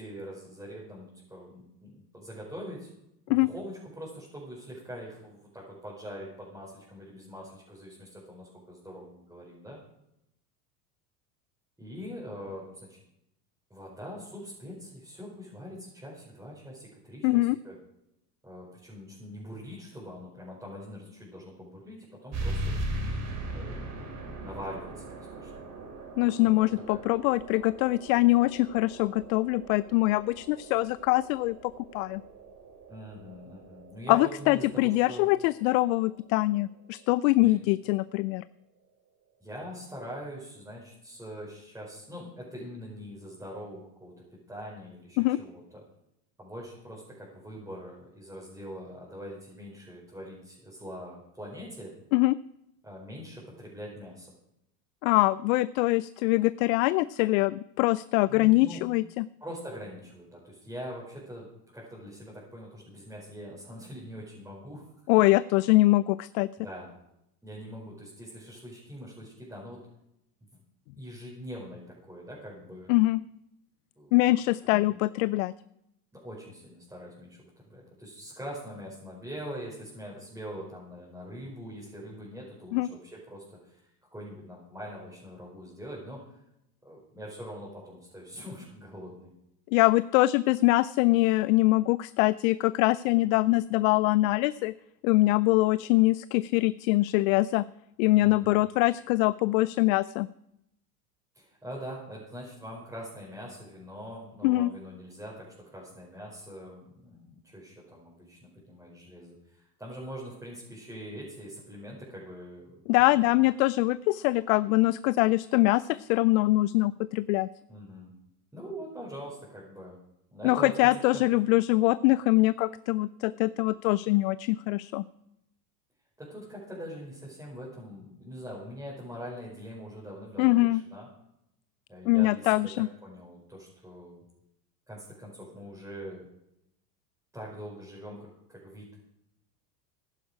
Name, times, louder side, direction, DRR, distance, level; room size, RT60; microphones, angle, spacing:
voice 1, 0.0-2.9 3.3-9.8 11.8-13.0 13.7-17.7 18.4-22.8 23.5-23.8 24.4-25.6 26.5-26.6 26.9-27.1 32.9-35.3 37.4-37.5 39.4-45.8 46.4-51.9 52.8-54.3 58.3-58.8 59.4-61.5 61.7-64.9 66.6-66.9 67.4-69.9 71.0-72.9 74.0-74.3 74.6-74.9 76.1-77.4 77.7-86.4 86.8-89.3 98.2-98.7 101.3-112.8 113.1-113.3 117.7-118.1 118.5-120.0 120.3-121.2 126.2-131.1 131.9-134.2 134.9-136.3 137.3-139.0, equal, 5° right, -6 dB, 5.1 m, -43 dB
voice 2, 17.2-17.6 26.2-32.2 34.1-38.4 45.2-45.4 52.1-52.4 55.0-59.3 65.1-66.5 72.9-73.2 74.1-75.5 82.7-82.9 89.7-94.7 95.0-97.6 98.0-100.3 104.4-104.7 112.9-117.5 120.4-125.0 130.4-130.8 132.1-132.9, left 19 dB, 60° left, 18 dB, 0.5 m, -23 dB
sound 1, 22.3-37.4, right 1 dB, 35° right, 6.5 m, -40 dB
15.5 x 10.5 x 5.0 m, 0.82 s
hypercardioid pair, 95°, 48 cm